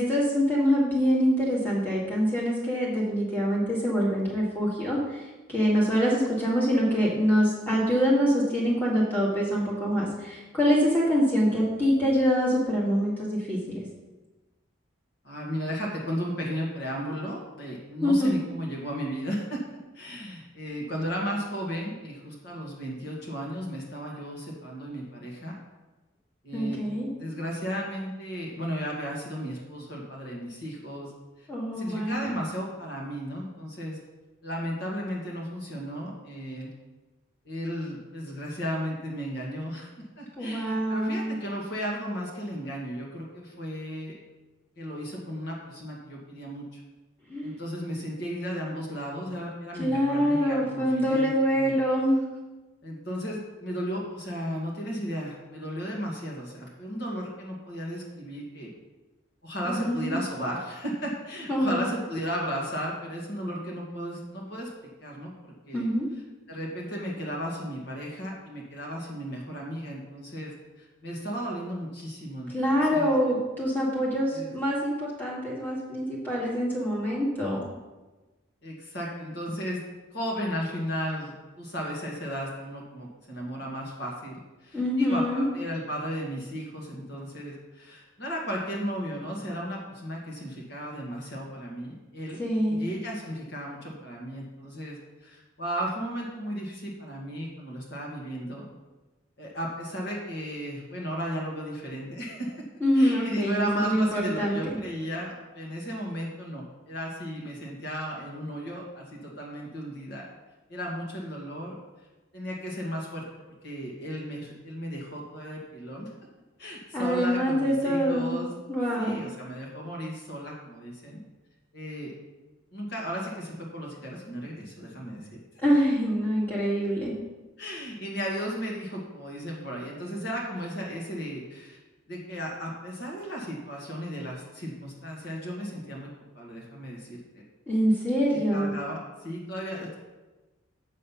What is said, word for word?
Esto es un tema bien interesante. Hay canciones que definitivamente se vuelven refugio, que no solo las escuchamos, sino que nos ayudan, nos sostienen cuando todo pesa un poco más. ¿Cuál es esa canción que a ti te ha ayudado a superar momentos difíciles? Ah, mira, déjate cuento un pequeño preámbulo de no sé Ujú. ni cómo llegó a mi vida. Eh, cuando era más joven, eh, justo a los veintiocho años, me estaba yo separando de mi pareja. Eh, Okey. Desgraciadamente, bueno, él había sido mi esposo, el padre de mis hijos, Oh, significaba guau. demasiado para mí, ¿no? Entonces, lamentablemente no funcionó. Eh, él desgraciadamente me engañó, pero fíjate Guau. que no fue algo más que el engaño. Yo creo que fue que lo hizo con una persona que yo quería mucho. Entonces me sentía herida de ambos lados, era era mi mejor amiga, Claro, pero fue un doble infiel. duelo. Entonces me dolió, o sea, no tienes idea, me dolió demasiado, o sea, fue un dolor que no podía describir, que ojalá se pudiera Ujú. sobar, ojalá se pudiera abrazar, pero es un dolor que no puedo no puedo explicar, ¿no? Porque Ujú. de repente me quedaba sin mi pareja y me quedaba sin mi mejor amiga, entonces me estaba doliendo muchísimo, entonces Claro, tus apoyos es más importantes, más principales en su momento. Exacto, entonces, joven al final, tú sabes, a esa edad uno como que se enamora más fácil. Digo, Ujú. aparte era el padre de mis hijos, entonces, no era cualquier novio, ¿no? O sea, era una persona que significaba demasiado para mí, él y Sí. ella significaba mucho para mí. Entonces, guau, fue un momento muy difícil para mí cuando lo estaba viviendo, eh, a pesar de que, bueno, ahora ya lo veo diferente. Mm, Y digo, okey, era eso es más lo fácil de lo que yo importante. creía, en ese momento no, era así, me sentía en un hoyo, así totalmente hundida, era mucho el dolor, tenía que ser más fuerte porque él me él me dejó toda de pilón, sola Además con de mis todo, hijos, sí, guau. o sea, me dejó morir sola, como dicen, eh, nunca, ahora sí que se fue por los cigarros y no regresó, déjame decirte. Ay, no, increíble. Y ni adiós me dijo, como dicen por ahí. Entonces era como esa ese de de que a a pesar de la situación y de las circunstancias, yo me sentía muy culpable, déjame decirte. ¿En Me serio? cargaba, sí, todavía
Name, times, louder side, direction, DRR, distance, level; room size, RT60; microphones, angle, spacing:
voice 1, 0.0-5.2 5.5-13.8 18.0-18.3 26.5-27.1 31.5-32.3 40.4-41.3 47.3-47.5 49.8-52.2 59.7-60.2 61.5-61.9 65.7-66.1 72.5-77.6 84.7-85.4 92.4-92.8 102.8-104.6 116.9-118.4 118.7-119.2 125.6-127.1 137.7-138.8, equal, 10° left, -5 dB, 1.9 m, -25 dB
voice 2, 15.2-19.6 19.9-25.6 26.4-26.8 27.2-31.1 31.4-31.5 31.8-34.0 34.4-36.7 37.5-39.9 40.2-44.1 44.8-46.8 47.4-51.7 52.8-58.7 59.4-64.7 65.0-65.9 66.5-73.2 74.3-74.6 78.6-79.8 80.1-92.4 92.7-98.6 99.4-102.6 102.9-110.3 110.7-111.7 112.3-113.2 113.6-116.1 116.6-118.6 119.0-121.2 121.7-122.1 122.7-125.6 127.6-131.8 132.1-137.2 138.2-139.9, equal, 55° left, -2 dB, 1.8 m, -35 dB
7.5 x 6.5 x 5.7 m, 1.1 s
head